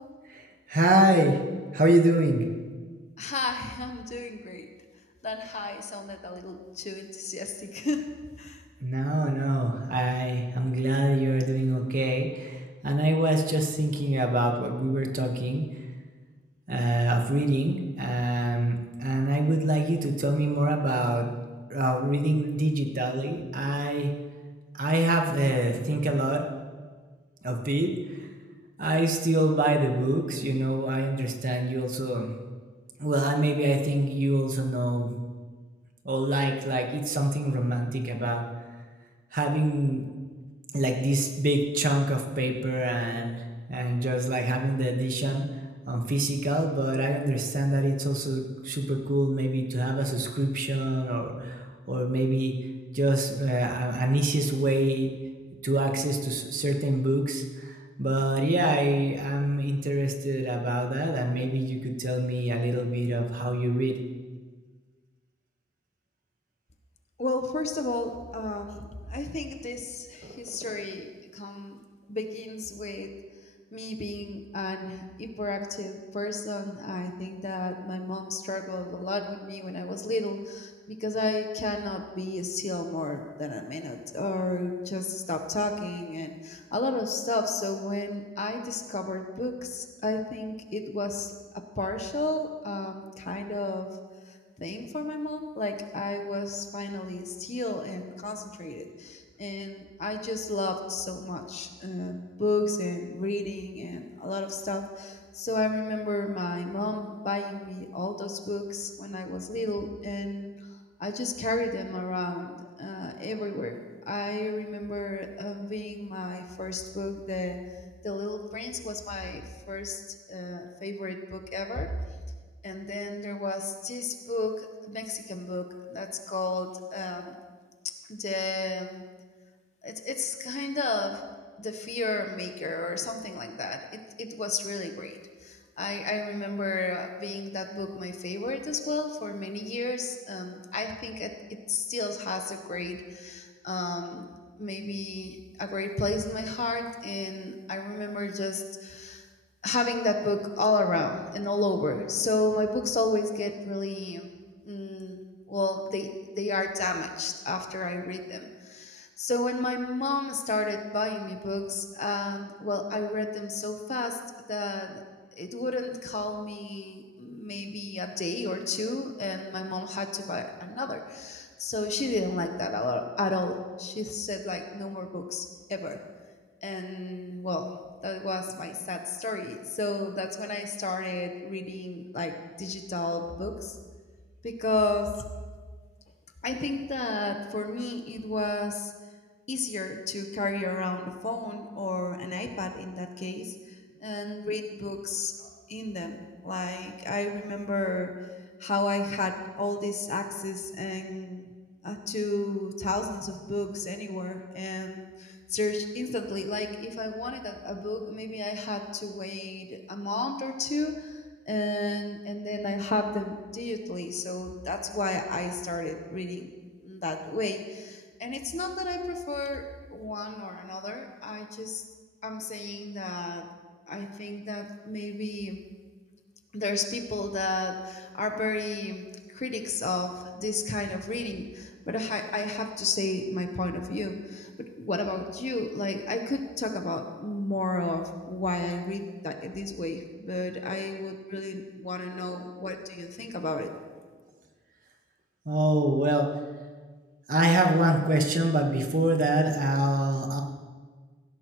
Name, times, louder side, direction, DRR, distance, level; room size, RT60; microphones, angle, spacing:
voice 1, 0.3-1.4 1.7-2.4 8.8-15.7 16.7-21.3 21.7-24.1 24.8-26.5 27.4-27.9 28.8-32.3 33.0-35.1 36.0-38.4 39.3-40.0 40.7-43.4 43.7-45.5 45.9-52.5 52.9-55.1 55.6-63.9 70.2-70.3 245.4-246.3 247.3-250.4, right 1 dB, 45° right, 4 dB, 1.4 m, -25 dB
voice 2, 3.2-4.7 5.2-8.1 8.4-8.6 67.2-71.8 72.1-73.1 73.7-93.9 94.3-113.8 114.1-117.6 118.0-122.0 122.6-127.4 128.1-129.0 129.8-131.2 131.6-141.3 141.7-144.3 144.6-149.2 149.6-154.3 154.6-155.2 155.5-156.1 156.4-164.2 164.5-165.0 165.4-176.0 176.6-177.7 178.0-183.8 184.4-185.1 186.4-188.9 189.5-198.1 198.6-201.5 201.8-216.5 216.8-219.6 219.9-221.8 222.2-223.5 223.9-225.7 226.5-234.5 234.8-243.7, left 2 dB, 40° left, 6 dB, 0.9 m, -32 dB
17.5 x 15.5 x 3.1 m, 1.5 s
head